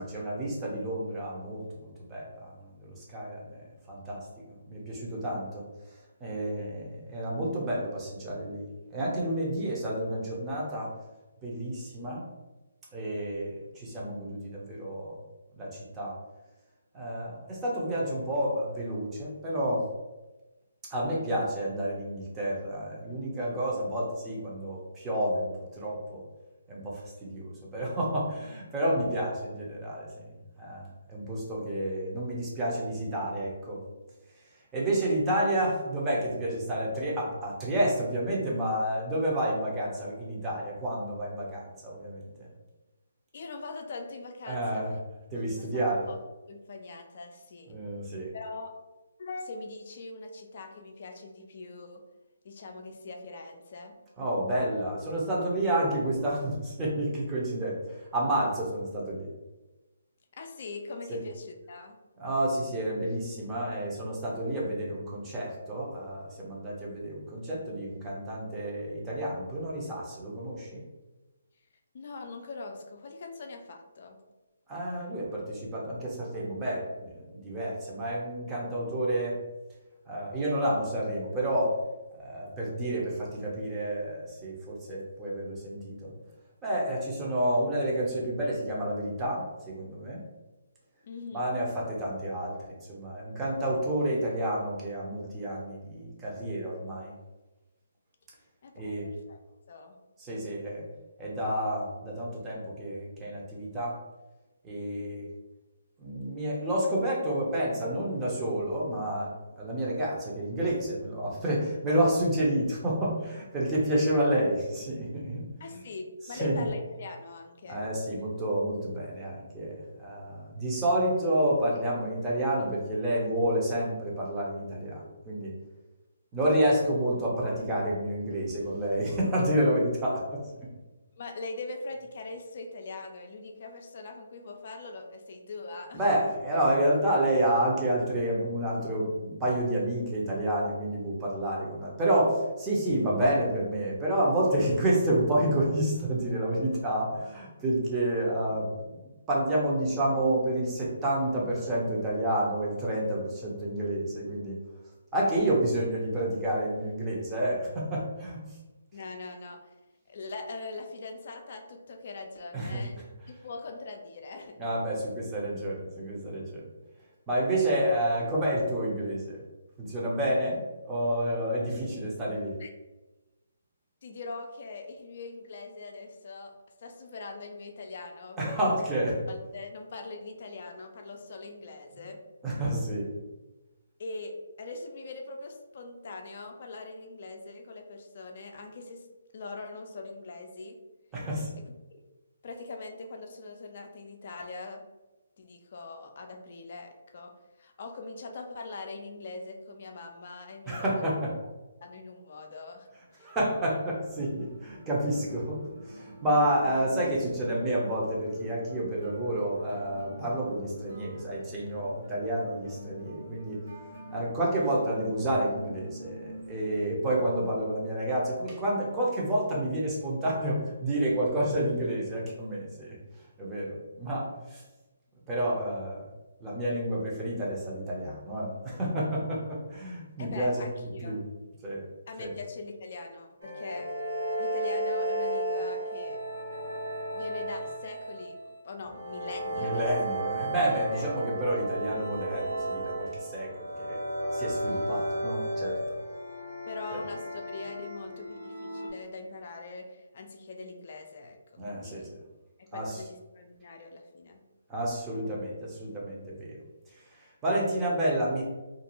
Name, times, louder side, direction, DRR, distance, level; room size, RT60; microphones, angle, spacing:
voice 1, 0.0-3.6 3.9-5.6 6.2-10.9 11.4-12.2 12.9-15.2 15.5-16.2 16.9-19.9 20.9-26.2 26.7-30.3 30.6-33.8 34.7-42.5 44.5-44.9 45.3-46.1 47.7-48.3 54.2-59.3 61.1-61.2 62.2-70.8 74.7-79.4 80.1-81.8 82.1-86.1 86.6-90.2 91.3-92.6 92.9-97.2 98.8-99.1 100.2-100.8 101.2-104.0 104.6-105.3 106.0-115.4 115.7-115.8 116.3-116.7 117.7-125.5 126.3-130.7 135.9-154.6 155.1-158.4 162.5-162.8 164.6-166.7 167.3-169.4 169.8-172.6 178.4-179.1 182.4-183.1 191.1-191.5 200.7-201.3 203.2-213.6 214.1-223.0 223.4-224.6 225.3-226.1 226.4-231.2 231.6-231.8 232.2-232.3 239.5-244.0 244.3-246.0 251.6-252.1 252.7-253.0 254.7-256.6 257.2-258.4, right 1 dB, 15° right, -4 dB, 0.6 m, -29 dB
voice 2, 43.3-45.0 45.5-46.2 46.5-47.8 48.3-48.8 49.2-52.0 52.4-53.9 60.3-62.0 71.9-74.2 91.0-91.5 98.6-99.4 99.7-100.0 115.6-117.9 131.2-136.1 158.9-159.7 160.1-164.6 172.5-172.7 174.0-178.6 179.3-182.2 184.0-189.1 189.3-190.8 192.4-194.8 195.4-201.1 201.8-202.9 203.1-203.3 230.2-231.2 232.1-234.0 234.4-236.2 237.1-238.4 238.6-239.9 240.9-241.0 246.7-251.4 251.6-252.1 252.6-254.4, left 3 dB, 50° left, 4 dB, 0.4 m, -42 dB
sound 1, 204.0-216.8, right 1 dB, 50° right, 1.2 m, -46 dB
sound 2, 233.4-248.9, right 1 dB, 90° right, 1.4 m, -33 dB
2.5 x 2.3 x 2.9 m, 1.1 s
hypercardioid pair, 160°, 0 cm